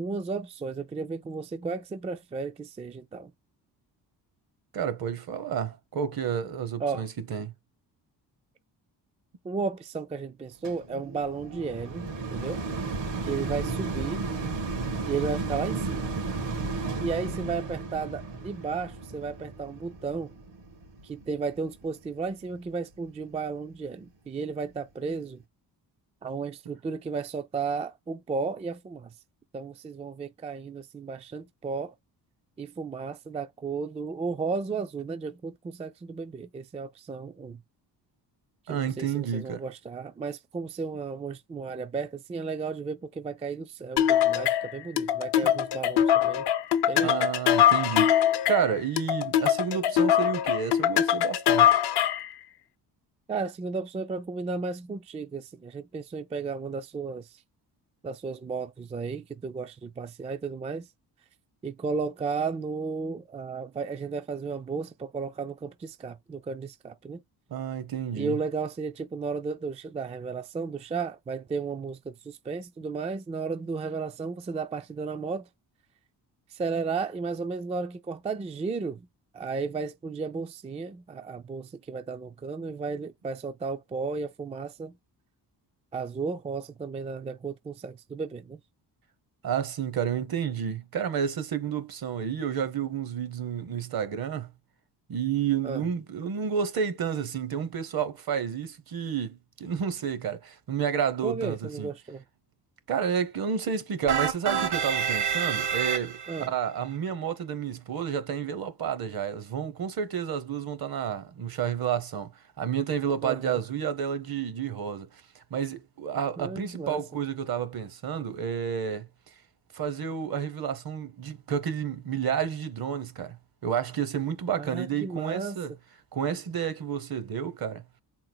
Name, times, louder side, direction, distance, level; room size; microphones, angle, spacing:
voice 1, 0.0-3.3 6.8-7.1 9.4-12.6 13.2-14.2 15.1-16.1 17.0-20.3 21.0-25.4 26.2-29.1 29.5-31.9 32.6-37.6 38.7-46.5 46.9-47.3 53.3-57.3 58.0-60.9 61.6-67.2 68.2-75.5 76.5-79.1 79.3-84.9 85.9-88.6 95.6-95.9 101.2-102.2 106.3-106.5 113.2-113.6 116.4-117.0 124.6-125.6, right 4 dB, 15° right, 0.3 m, -34 dB
voice 2, 4.7-7.5 38.7-39.6 45.4-45.5 47.0-51.7 67.5-68.4 89.4-94.5 95.1-101.9 102.9-112.3 112.6-119.1 119.7-123.4 123.6-125.7 126.1-127.8, right 8 dB, 55° right, 0.9 m, -30 dB
sound 1, 10.6-21.9 22.5-22.6, right 3 dB, 90° right, 1.9 m, -34 dB
sound 2, 44.0-52.3, left 10 dB, 65° left, 0.6 m, -23 dB
sound 3, 104.1-106.5, right 8 dB, 75° right, 1.3 m, -27 dB
3.9 x 2.1 x 4.3 m
cardioid pair, 85°, 42 cm